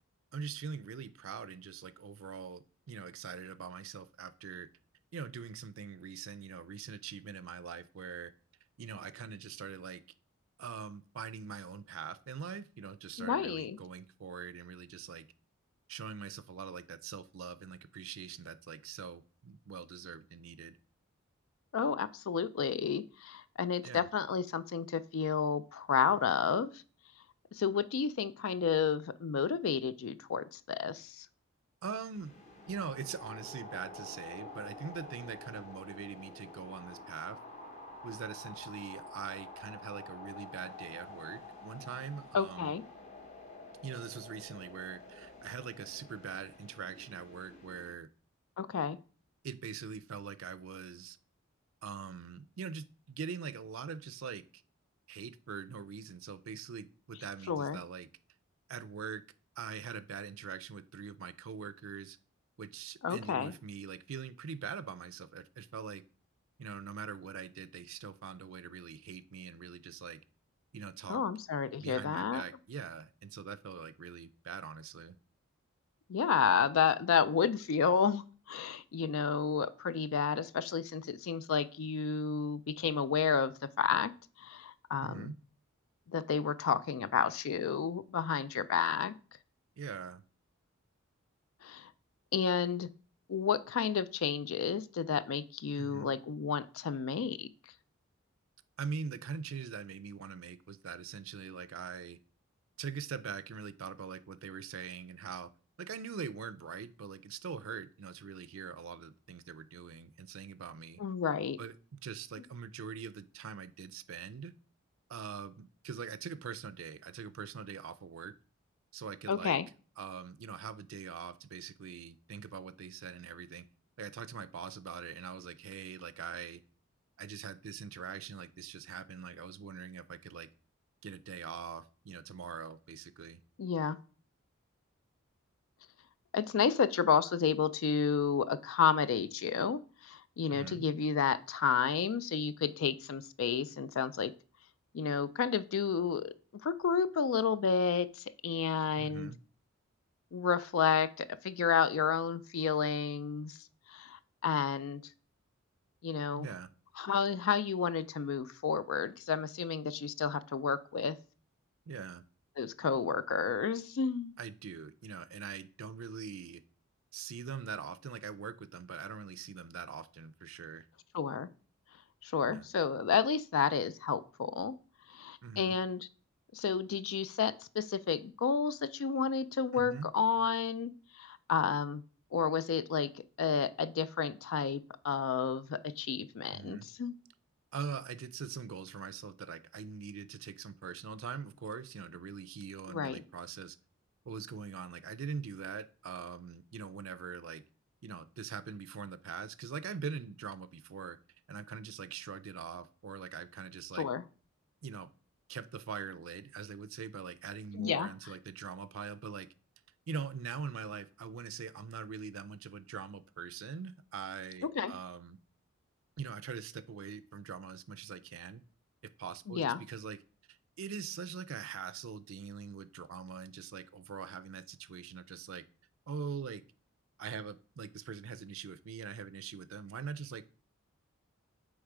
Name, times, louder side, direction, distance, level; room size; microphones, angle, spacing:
voice 1, 0.3-4.7 5.1-8.3 8.8-10.0 10.6-15.3 15.9-20.8 23.8-24.1 31.8-32.3 32.7-37.4 38.0-42.7 43.8-48.1 49.4-51.2 51.8-54.4 55.1-58.1 58.7-59.2 59.6-62.2 62.6-66.0 66.6-70.2 70.7-71.2 71.8-75.2 85.0-85.3 89.8-90.2 95.8-96.1 98.8-102.2 102.8-105.5 105.8-111.0 111.6-114.5 115.1-118.3 118.9-119.6 120.0-123.7 124.0-126.6 127.2-130.5 131.0-133.4 140.5-140.9 149.0-149.4 156.3-156.7 161.9-162.2 164.4-166.6 167.1-170.9 172.4-172.7 175.4-175.8 179.7-180.1 186.5-186.9 187.7-193.8 194.3-197.6 198.0-201.2 201.5-204.1 204.8-205.1 205.5-209.5 210.1-215.4 216.2-218.6 219.2-220.2 220.8-225.6 226.1-226.6 227.2-230.5, right 6 dB, 80° right, 0.4 m, -43 dB
voice 2, 13.2-13.8 21.7-26.7 27.5-31.3 42.3-42.8 48.6-49.0 57.5-57.8 63.0-63.5 71.1-72.4 76.1-84.1 84.4-85.3 86.1-89.1 91.6-91.9 92.3-92.9 93.3-97.5 111.0-111.6 119.3-119.7 133.6-134.0 136.3-144.3 144.9-146.3 146.6-149.3 150.3-153.6 153.9-155.0 156.0-156.5 157.0-161.2 162.6-164.3 171.1-171.5 172.2-174.7 175.1-176.1 176.5-180.9 181.2-182.0 182.3-183.1 183.4-187.2 192.9-193.2 204.0-204.2 207.8-208.1 214.7-214.9 219.5-219.8, left 7 dB, 80° left, 0.4 m, -31 dB
sound 1, 32.1-47.9, left 2 dB, 30° left, 0.8 m, -49 dB
8.0 x 3.2 x 4.9 m
head